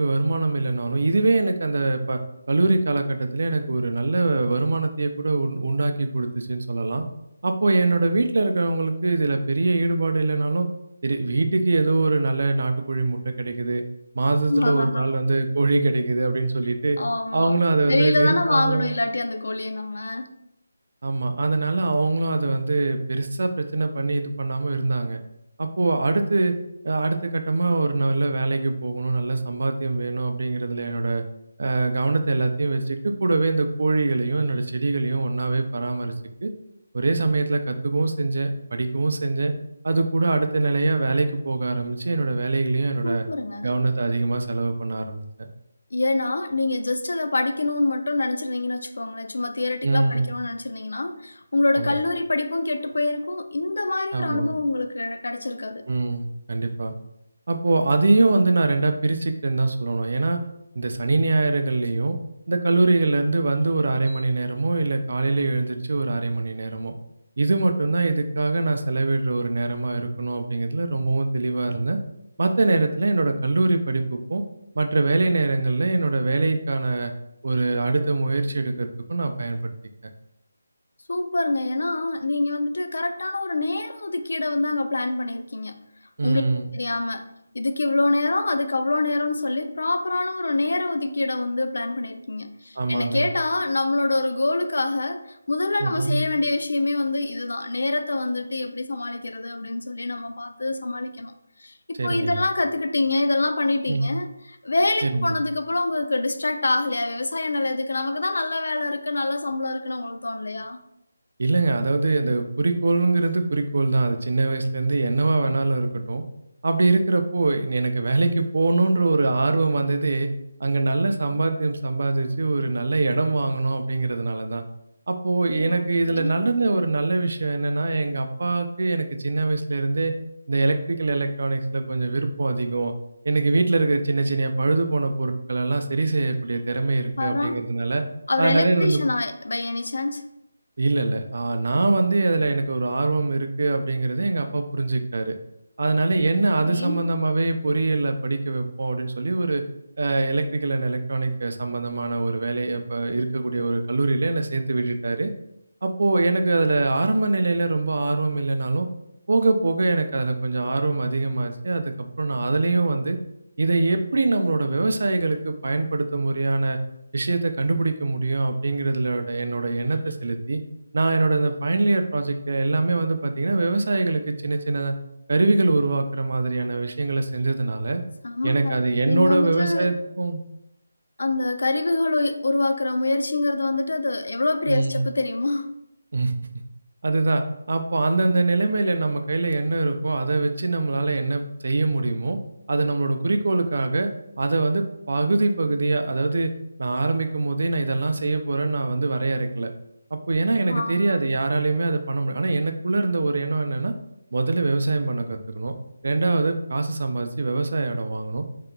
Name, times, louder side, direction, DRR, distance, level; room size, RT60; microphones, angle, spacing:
voice 1, 0.0-2.2 2.5-7.0 7.4-10.7 11.0-13.8 14.2-17.0 17.3-18.9 21.0-25.2 25.6-26.5 26.8-31.2 31.6-36.1 36.4-36.5 36.9-39.5 39.8-43.3 43.6-45.5 49.8-50.3 51.8-52.0 54.1-54.5 55.9-56.9 57.5-60.4 60.8-62.2 62.5-67.0 67.4-72.0 72.4-74.4 74.8-77.1 77.4-79.7 86.2-86.7 92.8-93.3 95.8-96.2 102.0-102.5 103.9-104.1 105.0-105.4 111.4-116.2 116.6-120.3 120.6-124.6 125.1-130.1 130.5-132.9 133.2-138.0 138.4-139.0 140.8-145.3 145.8-149.6 150.0-155.3 155.8-158.9 159.3-163.2 163.6-166.8 167.1-170.6 170.9-174.9 175.3-178.0 178.4-180.4 184.7-185.0 186.1-186.6 187.0-187.4 187.7-192.4 192.7-194.1 194.4-196.5 196.8-199.7 200.1-203.9 204.3-205.7 206.0-208.4, right 3 dB, 55° right, 6 dB, 0.4 m, -23 dB
voice 2, 14.5-15.1 17.0-17.6 17.9-20.3 43.0-43.7 45.9-55.9 81.1-85.8 86.2-86.4 86.7-101.3 101.6-110.8 125.5-125.8 126.1-126.3 137.2-137.6 138.3-140.2 146.6-147.0 178.2-178.8 179.0-179.9 181.2-185.7 200.7-201.2, left 2 dB, 75° left, 9 dB, 0.3 m, -25 dB
3.6 x 2.8 x 2.2 m, 0.82 s
figure-of-eight pair, 175°, 0 cm